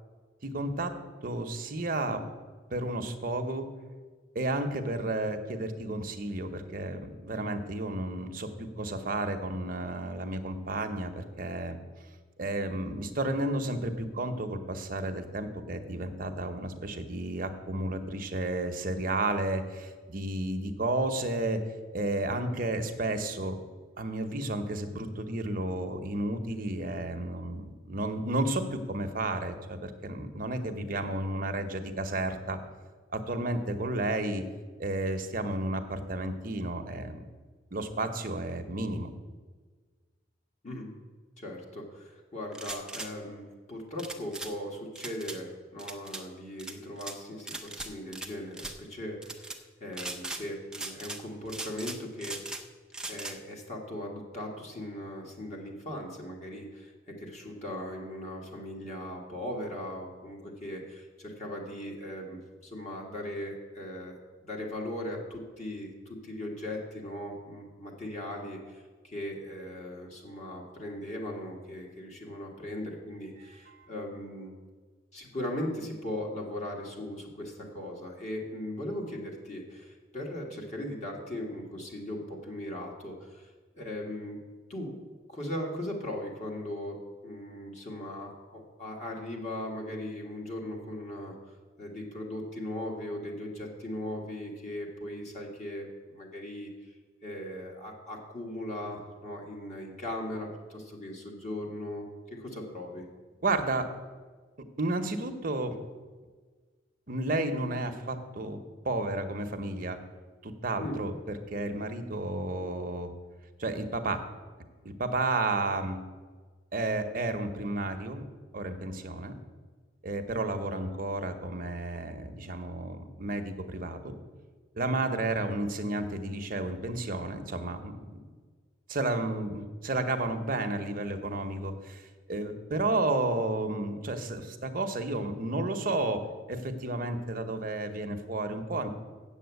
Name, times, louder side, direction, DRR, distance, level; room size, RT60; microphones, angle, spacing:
voice 1, 0.4-0.9 1.2-2.2 2.7-3.7 4.3-11.8 12.4-21.6 21.9-23.6 24.0-32.6 33.1-34.5 34.8-37.2 37.7-39.1 73.4-73.6 103.4-103.9 104.8-105.8 107.1-108.6 108.8-110.0 110.4-113.1 113.6-114.2 114.8-116.0 116.7-118.2 118.5-119.3 120.0-124.1 124.7-128.2 128.9-132.0 132.3-136.2 136.5-138.9, right 2 dB, 45° right, 6 dB, 0.9 m, -32 dB
voice 2, 41.4-49.5 49.8-52.4 53.1-74.5 75.1-83.5 83.7-84.4 84.7-85.0 85.3-96.7 97.2-102.1 102.4-103.1 110.8-111.0, left 1 dB, 40° left, -1 dB, 1.7 m, -38 dB
sound 1, 42.5-43.1 44.0-44.5 44.9-45.4 45.8-46.2 46.6-47.2 47.5-48.3 48.5-48.8 49.2-49.6 49.9-50.4 50.7-51.2 51.5-52.6 52.9-53.4, right 2 dB, 5° right, 0.6 m, -39 dB
7.9 x 7.2 x 8.2 m, 1.5 s
head